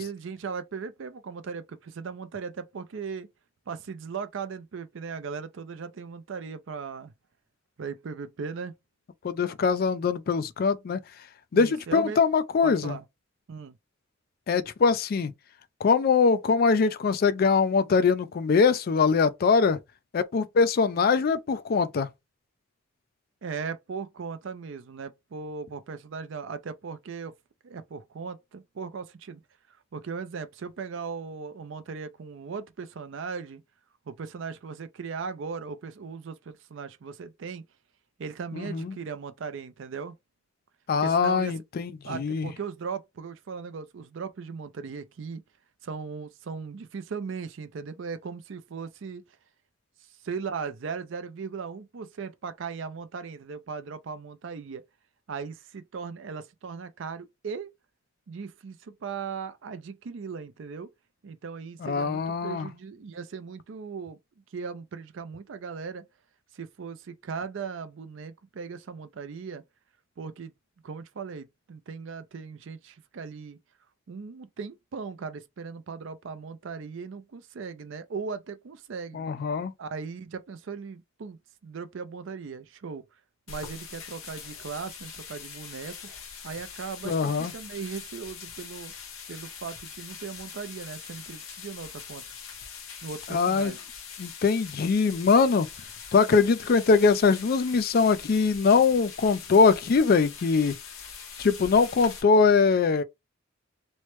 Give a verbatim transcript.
a gente já vai P V P pô, com a montaria, porque precisa da montaria, até porque para se deslocar dentro do P V P, né? A galera toda já tem montaria para ir P V P, né? Pra poder ficar andando pelos cantos, né? Deixa eu te Isso, eu perguntar mesmo. uma Pode coisa. falar. Hum, É tipo assim, como, como a gente consegue ganhar uma montaria no começo, aleatória, é por personagem ou é por conta? É por conta mesmo, né? Por, por personagem não. Até porque eu- é por conta, por qual sentido? Porque, um exemplo, se eu pegar o, o montaria com outro personagem, o personagem que você criar agora, ou pers- os outros personagens que você tem, ele também Uhum. adquire a montaria, entendeu? Porque senão Ah, ia ser- até entendi. porque os drops, porque eu vou te falar um negócio, os drops de montaria aqui são, são dificilmente, entendeu? É como se fosse, sei lá, zero zero vírgula um por cento para cair a montaria, entendeu? Para dropar a montaria. Aí se torna, ela se torna caro e difícil para adquiri-la, entendeu? Então aí seria muito Ah, prejudi ia ser muito que ia prejudicar muito a galera se fosse cada boneco pega essa montaria, porque como eu te falei, tem ga- tem gente que fica ali um tempão, cara, esperando para dropar a montaria e não consegue, né? Ou até consegue. aham. Aí já pensou ele, putz, dropei a montaria, show. Mas ele quer trocar de classe, né, trocar de boneco. Aí acaba que Aham. fica meio receoso pelo, pelo fato de não ter a montaria, né? Sendo que ele conseguiu na outra conta, no outro Ah, personagem. entendi. Mano, tu acredita que eu entreguei essas duas missões aqui e não contou aqui, velho? Que, tipo, não contou é,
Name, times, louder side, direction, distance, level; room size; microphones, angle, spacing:
voice 1, 0.0-3.3 3.7-7.1 7.8-8.7 11.5-12.2 12.6-13.0 13.5-13.8 23.4-27.3 27.6-29.4 29.9-33.6 34.1-37.6 38.2-40.1 41.0-41.5 42.0-45.4 45.8-49.2 50.2-54.8 55.3-57.7 58.3-60.9 61.2-64.2 64.5-66.1 66.5-69.6 70.2-70.5 70.8-73.6 74.1-79.3 79.8-83.0 83.5-86.0 86.4-88.9 89.3-92.2 93.0-93.8, right 5 dB, 65° right, 0.4 m, -38 dB
voice 2, 9.2-11.0 11.5-13.0 14.5-15.3 15.8-19.8 20.1-22.1 38.5-38.9 40.9-42.5 61.8-62.7 79.1-79.7 87.0-87.5 93.3-93.7 94.2-95.7 96.1-100.7 101.4-103.0, left 5 dB, 45° left, 0.3 m, -22 dB
sound 1, 83.5-102.2, left 6 dB, 80° left, 0.9 m, -43 dB
3.1 x 2.0 x 3.0 m
head